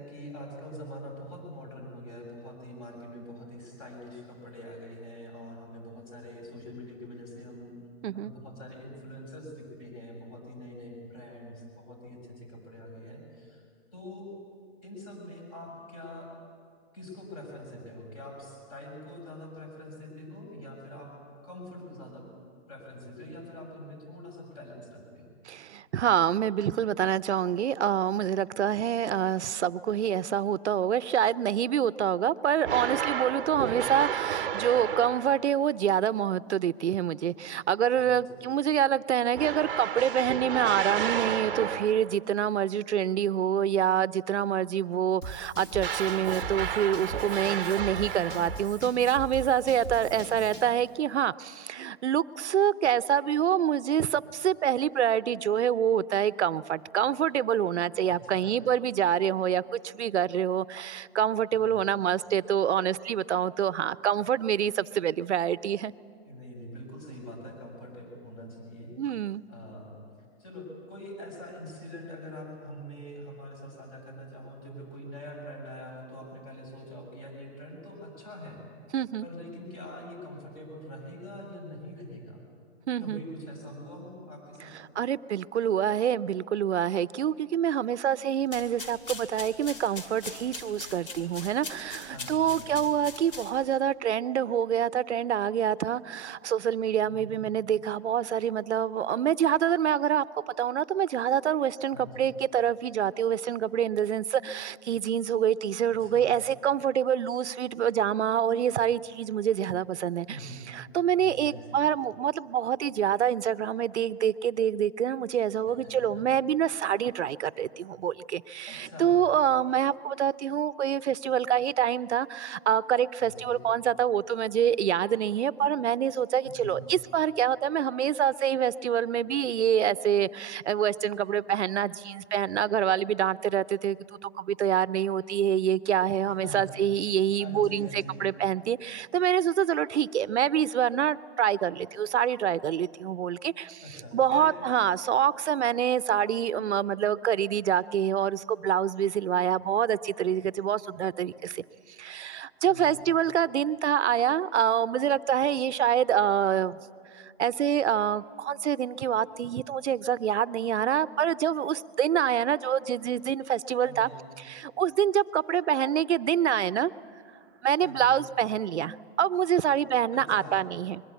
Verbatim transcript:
कि आजकल ज़माना बहुत मॉडर्न हो गया है, बहुत ही मार्केट में बहुत ही स्टाइलिश कपड़े आ गए हैं और हमें बहुत सारे सोशल मीडिया की वजह से हम हुँ, हुँ। बहुत सारे इन्फ्लुएंसर्स दिखते हैं, बहुत ही नए-नए ब्रांड्स, बहुत ही अच्छे-अच्छे कपड़े आ गए हैं। तो इन सब में आप क्या किसको प्रेफ़रेंस देते हो? क्या आप स्टाइल को ज़्यादा प्रेफ़रेंस देते हो या फिर आप कम्फ़र्ट को ज़्यादा प्रेफ़रेंस देते हो या फिर आप उनमें थोड़ा-सा बैलेंस रखते हो? हाँ, मैं बिल्कुल बताना चाहूँगी अ, मुझे लगता है अ, सबको ही ऐसा होता होगा, शायद नहीं भी होता होगा, पर ऑनेस्टली बोलूँ तो हमेशा जो कम्फ़र्ट है वो ज़्यादा महत्व देती है मुझे। अगर कि मुझे क्या लगता है ना कि अगर कपड़े पहनने में आराम ही नहीं है तो फिर जितना मर्ज़ी ट्रेंडी हो या जितना मर्ज़ी वो अ, चर्चे में हो तो फिर उसको मैं एन्जॉय नहीं कर पाती हूँ। तो मेरा हमेशा से ऐसा ऐसा रहता है कि हाँ, लुक्स कैसा भी हो मुझे सबसे पहली प्रायोरिटी जो है वो होता है कंफर्ट। कंफर्टेबल होना चाहिए, आप कहीं पर भी जा रहे हो या कुछ भी कर रहे हो, कंफर्टेबल होना मस्ट है। तो ऑनेस्टली बताऊँ तो हाँ, कंफर्ट मेरी सबसे पहली प्रायोरिटी है। नहीं, नहीं, बिल्कुल सही बात है, कंफर्टेबल होना चाहिए। हुँ। अ, चलो कोई ऐसा इंसिडेंट अगर आप हमें हमारे साथ साझा करना चाहो, जब कोई नया ट्रेंड आया हो तो आपने पहले सोचा हो कि यार ये ट्रेंड तो अच्छा है, हुँ, हुँ। पर लेकिन क्या ये कंफर्टेबल रहेगा या नहीं रहेगा? हुँ, हुँ। कभी कुछ ऐसा हुआ हो आपके साथ? अरे बिल्कुल हुआ है, बिल्कुल हुआ है। क्यों? क्योंकि मैं हमेशा से ही मैंने जैसे आपको बताया कि मैं कम्फर्ट ही चूज़ करती हूँ, है ना? हाँ जी। तो क्या हुआ कि बहुत ज़्यादा ट्रेंड हो गया था, ट्रेंड आ गया था। सोशल मीडिया में भी मैंने देखा बहुत सारी मतलब अ, मैं ज़्यादातर मैं अगर आपको बताऊँ ना तो मैं ज़्यादातर वेस्टर्न हाँ जी। कपड़े की तरफ ही जाती हूँ। वेस्टर्न कपड़े इन द सेंस कि जीन्स हो गई, टी-शर्ट हो गई, ऐसे कंफर्टेबल लूज़ फिट पजामा और ये सारी चीज़ मुझे ज़्यादा पसंद है। तो मैंने एक नाइस। बार मु मतलब बहुत ही ज़्यादा इंस्टाग्राम में देख-देख के देख-देख के ना मुझे ऐसा हुआ कि चलो मैं भी ना साड़ी ट्राई कर लेती हूँ बोल के। अच्छा। तो अ, मैं आपको बताती हूँ कोई फेस्टिवल का ही टाइम था। अ, करेक्ट फेस्टिवल कौन-सा था वो तो मुझे याद नहीं है, पर मैंने सोचा कि चलो इस बार क्या होता है मैं हमेशा से ही फेस्टिवल में भी ये ऐसे अ, वेस्टर्न कपड़े पहनना, जीन्स पहनना, घरवाले भी डाँटते रहते थे कि तू तो कभी तैयार नहीं होती है, ये क्या है हमेशा से ही यही हाँ जी, बोरिंग हाँ से जी। कपड़े पहनती है। तो मैंने सोचा चलो ठीक है, मैं भी इस बार ना ट्राई कर लेती हूँ, साड़ी ट्राई कर लेती हूँ बोल के अच्छा, बहुत फिर? हाँ, शौक से मैंने साड़ी म मतलब खरीदी जाके और उसको ब्लाउज़ भी सिलवाया बहुत अच्छी तरीके से, बहुत सुंदर तरीके से। जब नाइस। फेस्टिवल का दिन था आया अ, मुझे लगता है ये शायद अ, ऐसे अ, कौन से दिन की बात थी ये तो मुझे एग्ज़ैक्ट याद नहीं आ रहा, पर जब उस दिन आया ना जो जिस जिस दिन फेस्टिवल हाँ था, जी। उस दिन जब कपड़े पहनने के दिन आए ना, मैंने हाँ जी। ब्लाउज़ पहन लिया। अब मुझे साड़ी पहनना अच्छा। आता नहीं है।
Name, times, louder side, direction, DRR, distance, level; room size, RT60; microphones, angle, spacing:
voice 1, 0.0-7.8 8.1-13.6 13.9-14.3 14.8-16.3 16.9-21.1 21.4-22.3 22.7-25.3 33.5-33.9 38.0-38.5 49.9-50.4 58.1-58.6 61.5-61.8 66.3-69.0 69.5-70.0 70.4-78.6 79.2-82.4 83.0-84.7 92.1-92.9 97.1-97.4 101.9-102.3 106.0-106.3 110.3-110.6 111.2-111.8 115.6-116.2 118.6-119.2 123.2-123.6 126.4-126.9 136.2-136.7 137.4-138.2 143.8-144.5 152.6-153.1 163.8-164.2 167.8-168.2 170.1-170.6, equal, 35° left, 2 dB, 7.3 m, -44 dB
voice 2, 25.5-65.9 69.0-69.4 78.9-79.3 82.9-83.2 85.0-100.2 100.6-110.4 110.7-134.0 134.3-143.8 144.1-151.6 152.0-156.8 157.1-164.1 164.4-166.9 167.6-171.0, right 9 dB, 85° right, 17 dB, 0.8 m, -26 dB
sound 1, 32.6-35.6 39.3-42.2 45.8-48.9, right 9 dB, 55° right, 0.8 m, -32 dB
Drum kit / Drum, 45.2-50.8, right 2 dB, 10° left, 1.3 m, -40 dB
sound 2, 88.4-93.8, left 3 dB, 55° left, 2.7 m, -42 dB
25.5 x 22.0 x 8.4 m, 2.4 s
hypercardioid pair, 175°, 33 cm